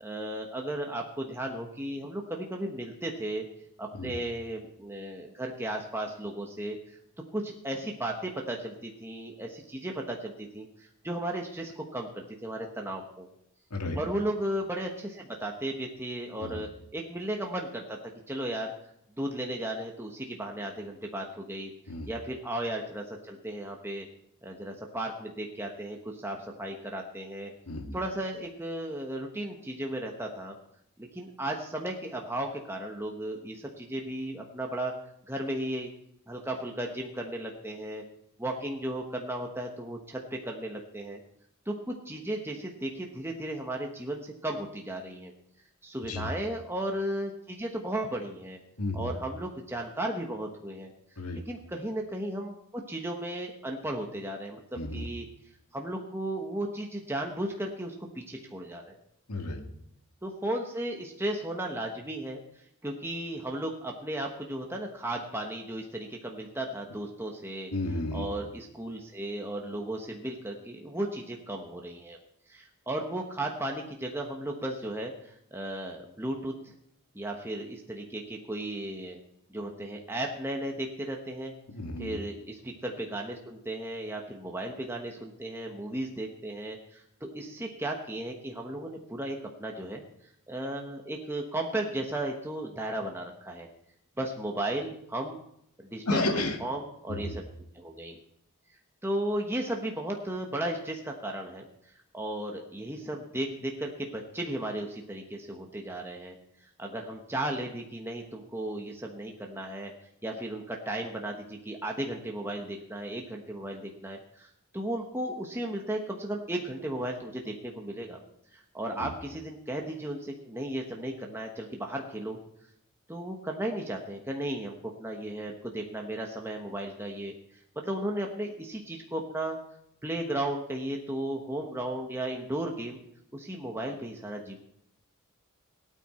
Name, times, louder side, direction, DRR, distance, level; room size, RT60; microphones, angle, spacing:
voice 1, 0.0-3.4 3.8-7.0 7.3-13.3 13.9-18.7 19.2-21.7 22.1-24.1 24.4-27.5 27.9-30.6 31.1-34.9 35.3-35.9 36.3-38.0 38.4-41.2 41.7-45.3 45.8-48.6 48.9-50.9 51.5-55.3 55.7-59.0 60.2-62.4 62.8-67.7 68.1-72.2 72.5-76.7 77.1-79.2 79.5-81.5 82.0-90.0 90.5-93.7 94.2-95.4 95.8-97.4 97.7-98.2 99.0-106.4 106.8-109.9 110.2-114.5 114.7-118.2 118.5-122.4 123.1-127.3 127.7-129.6 130.0-133.0 133.3-134.6, right 1 dB, 10° right, 1 dB, 1.2 m, -35 dB
voice 2, 27.7-28.0 46.1-46.3 48.8-49.1 51.2-51.4 54.7-55.1 59.3-59.6 67.7-68.3 81.7-82.2 96.1-96.6 97.1-97.4 119.0-119.1, left 2 dB, 90° left, 4 dB, 2.0 m, -32 dB
17.5 x 9.3 x 4.4 m, 0.74 s
head